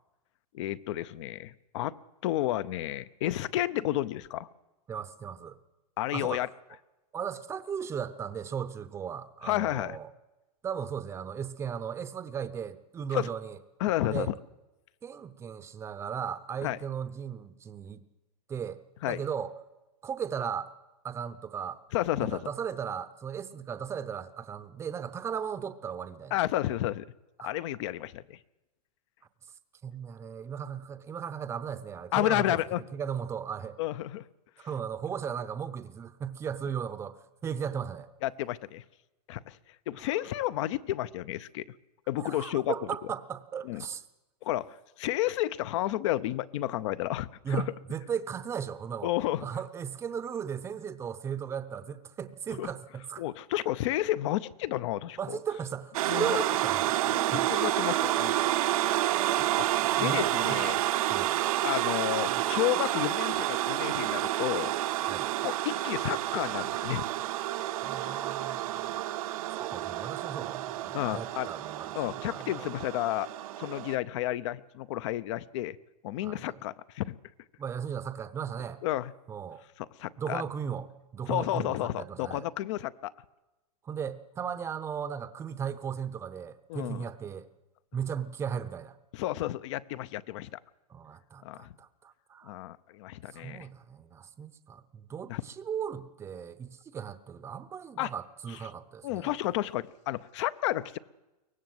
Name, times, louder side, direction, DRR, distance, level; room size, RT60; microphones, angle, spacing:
voice 1, 0.5-2.0 2.2-4.5 6.0-6.5 9.4-10.0 13.1-13.3 13.8-14.3 16.6-16.8 19.0-19.2 21.9-22.4 26.3-27.0 27.4-28.4 32.1-32.8 33.8-34.2 38.2-38.8 39.3-39.6 39.9-41.7 42.1-42.7 43.6-43.8 44.4-44.7 45.0-47.7 49.0-49.4 52.6-52.7 53.2-55.4 56.1-56.4 57.0-58.9 59.6-59.7 59.9-60.8 61.6-64.7 65.4-67.0 70.9-71.5 71.9-73.3 73.6-75.8 76.0-77.2 78.8-79.1 80.0-80.4 81.3-83.1 86.7-87.1 89.1-90.5 91.4-91.7 92.4-93.7 95.3-95.4 98.0-98.1 99.0-101.0, left 15 dB, 45° left, 17 dB, 0.7 m, -31 dB
voice 2, 4.9-5.6 6.1-6.4 7.1-10.1 10.6-13.6 14.0-14.3 15.0-18.0 18.5-18.8 19.1-19.5 20.0-20.7 21.0-21.8 22.2-26.4 27.4-27.5 29.8-32.6 32.9-33.8 34.6-38.1 42.2-44.0 47.4-49.1 49.4-53.2 55.2-57.0 57.3-57.5 59.4-59.5 60.0-60.6 61.1-61.4 62.3-62.4 62.8-62.9 65.1-65.3 67.8-69.2 69.5-72.7 76.2-76.6 77.6-78.8 79.3-79.6 80.2-80.9 81.1-82.5 83.8-87.5 87.9-89.0 90.9-92.5 93.3-99.3, right 7 dB, 15° right, 13 dB, 0.8 m, -36 dB
sound 1, 55.9-74.0, right 14 dB, 60° right, 0.9 m, -29 dB
23.0 x 18.0 x 7.9 m, 1.0 s
supercardioid pair, 155°, 20 cm